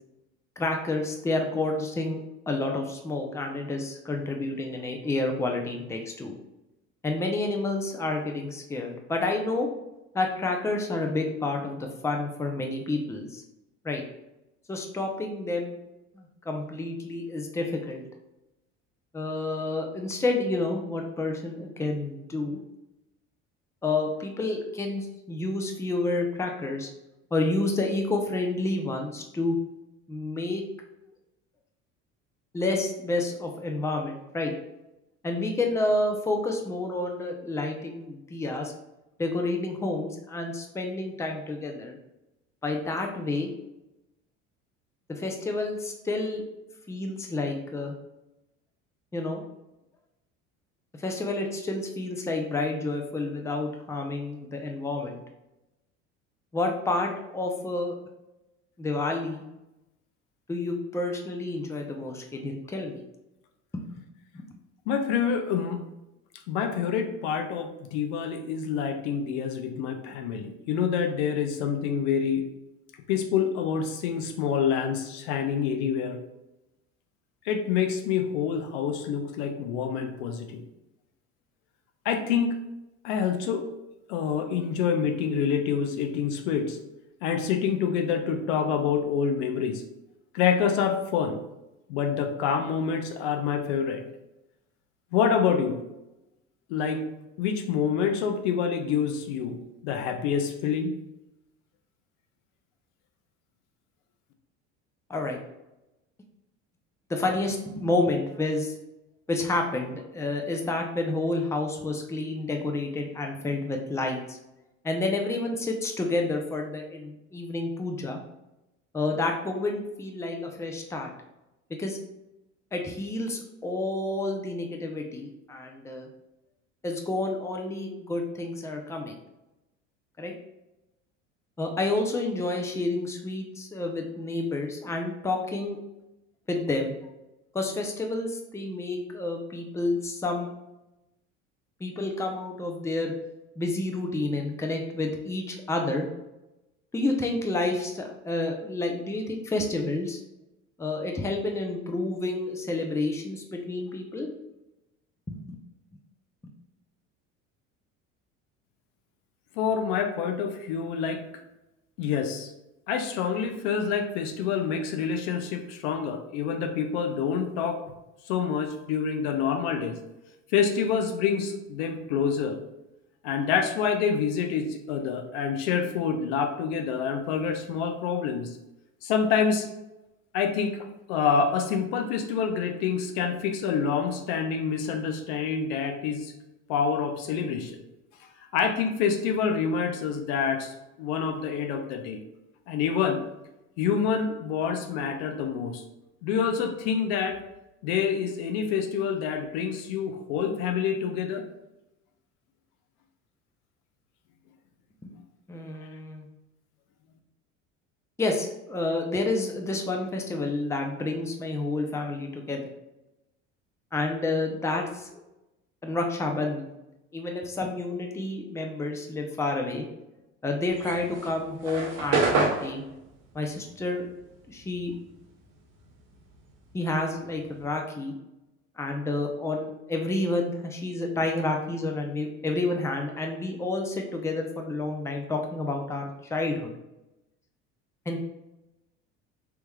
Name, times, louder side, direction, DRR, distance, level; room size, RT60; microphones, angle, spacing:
voice 1, 0.6-2.2 2.5-6.3 7.0-9.7 10.1-13.4 13.8-14.0 14.7-15.8 16.1-18.1 19.1-22.6 23.8-26.9 27.3-29.6 30.1-30.7 32.5-34.5 35.2-38.7 39.2-42.0 42.6-43.5 45.1-46.5 46.9-47.9 49.1-49.4 51.0-55.2 56.5-58.0 58.8-59.4 60.5-63.0 63.7-63.9 64.3-64.4 105.1-105.4 107.1-108.8 109.3-114.4 114.8-118.2 118.9-121.1 121.7-122.0 122.7-126.1 126.8-129.1 130.2-130.3 131.6-135.8 136.5-136.9 137.5-140.5 141.8-143.1 143.6-146.1 146.9-150.2 150.8-154.3 155.3-155.6 205.0-205.1 205.5-206.3 208.2-212.6 213.9-215.2 215.8-216.7 217.1-219.9 220.4-222.8 223.3-224.1 224.5-224.9 226.7-228.1 228.8-236.7 238.1-238.2, left 2 dB, 10° left, 2 dB, 0.5 m, -29 dB
voice 2, 64.9-65.8 66.5-72.5 73.1-76.2 77.5-80.6 82.0-82.6 83.0-83.6 84.1-86.8 87.2-89.8 90.3-91.4 91.9-94.0 95.1-95.8 96.7-97.0 97.4-99.6 99.8-100.9 159.6-161.3 162.0-162.5 162.9-167.8 168.3-170.0 170.5-172.6 173.2-178.6 179.0-179.7 180.3-186.3 186.7-187.8 188.5-190.7 191.0-192.2 192.7-193.3 193.8-195.8 196.2-197.4 197.8-201.5, left 7 dB, 75° left, 5 dB, 0.6 m, -27 dB
sound 1, 220.7-225.4 225.7-227.7, right 4 dB, 55° right, 0.9 m, -29 dB
3.4 x 3.0 x 2.3 m, 0.93 s
hypercardioid pair, 75°, 36 cm